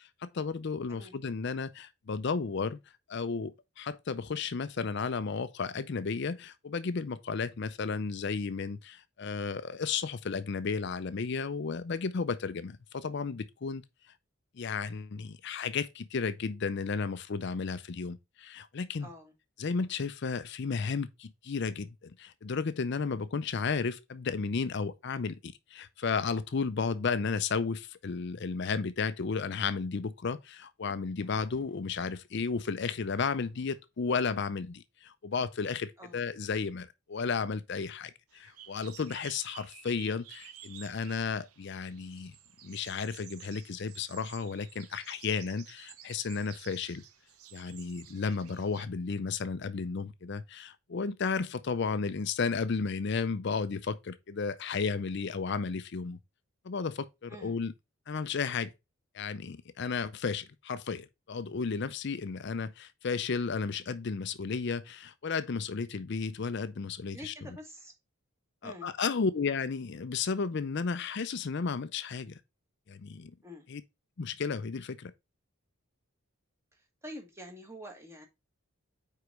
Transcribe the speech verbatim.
حتى برضه إمم. المفروض إن أنا بادوّر أو حتى باخُش مثلًا على مواقع أجنبية وباجيب المقالات مثلًا زي من آآ الصُحُف الأجنبية العالمية وباجيبها وباترجمها، فطبعًا بتكون يعني حاجات كتيرة جدًا اللي أنا المفروض أعملها في اليوم، ولكن آه. زي ما أنتِ شايفة في مهام كتيرة جدًا، لدرجة إن أنا ما باكونش عارف أبدأ منين أو أعمل إيه، فعلى طول باقعد بقى إن أنا أسوِّف ال المهام بتاعتي وأقول أنا هاعمل دي بُكرة وأعمل دي بعده ومش عارف إيه، وفي الآخر لا باعمل ديّة ولا باعمل دي، وباقعد في الآخر آه. كده زي ما أنا، ولا عملت أي حاجة، وعلى طول باحس حرفيًا إن أنا يعني مش عارف أجيبها لِك إزاي بصراحة، ولكن أحيانًا باحس إن أنا فاشل. يعني لمّا باروّح بالليل مثلًا قبل النوم كده، وأنتِ عارفة طبعًا الإنسان قبل ما ينام بيقعد يفكّر كده هيعمل إيه أو عمل إيه في يومه، فباقعد أفكّر إمم. أقول أنا ما عملتش أي حاجة، يعني أنا فاشل حرفيًا، باقعد أقول لنفسي إن أنا فاشل، أنا مش قد المسؤولية ولا قد مسؤولية البيت ولا قد مسؤولية ليه كده الشغل. بس؟ أ إمم. أ أهو يعني بسبب إن أنا حاسس إن أنا ما عملتش حاجة، يعني إمم. هي دي المشكلة وهي دي الفكرة. طيب يعني هو يعني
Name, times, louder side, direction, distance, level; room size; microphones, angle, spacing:
voice 1, 0.0-2.8 3.1-13.8 14.6-19.1 19.6-42.3 42.6-47.0 47.5-56.2 56.6-57.7 58.1-58.7 59.1-67.5 68.6-72.4 72.9-73.3 73.7-73.8 74.2-75.1, left 5 dB, 50° left, 0.5 m, -33 dB
voice 2, 19.0-19.3 36.0-36.2 57.3-57.5 67.1-67.9 68.6-68.9 73.4-73.6 77.0-78.3, equal, 10° right, 1.4 m, -46 dB
sound 1, 38.3-48.9, right 10 dB, 85° right, 0.7 m, -52 dB
5.0 x 4.7 x 4.6 m
head